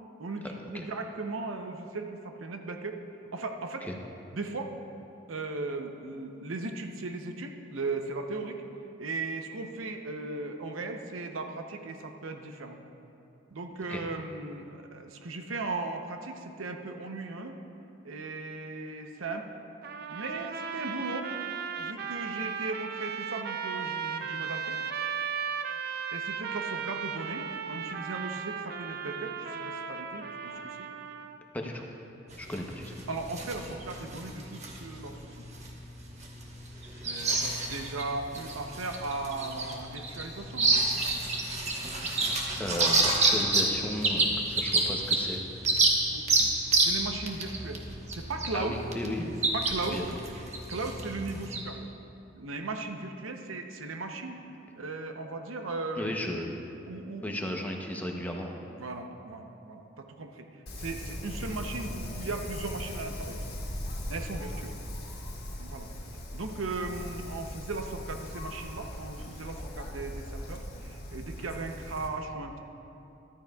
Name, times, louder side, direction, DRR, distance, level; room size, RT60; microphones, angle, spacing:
voice 1, 0.2-3.0 3.3-3.9 4.3-4.7 5.3-8.6 9.0-12.8 13.5-17.6 18.0-19.5 20.1-21.5 21.8-24.8 26.1-30.9 33.1-35.4 37.0-40.8 45.8-46.5 46.8-47.8 48.1-48.8 49.5-50.0 50.7-51.9 52.3-54.4 54.8-56.5 56.9-57.5 58.8-63.4 64.1-64.8 65.6-65.9 66.3-72.6, right 3 dB, 85° right, 5 dB, 0.8 m, -37 dB
sound 1, 19.8-31.4, right 6 dB, 50° right, 0.5 m, -36 dB
sound 2, 32.3-51.6, right 3 dB, 35° right, 1.1 m, -29 dB
voice 2, 32.4-32.9 42.6-45.4 48.5-49.3 49.9-50.0 56.0-56.5 57.2-58.6, left 1 dB, 10° left, 1 dB, 0.8 m, -34 dB
Wind, 60.7-72.1, left 1 dB, 50° left, 1.7 m, -39 dB
14.0 x 13.0 x 2.3 m, 2.8 s
head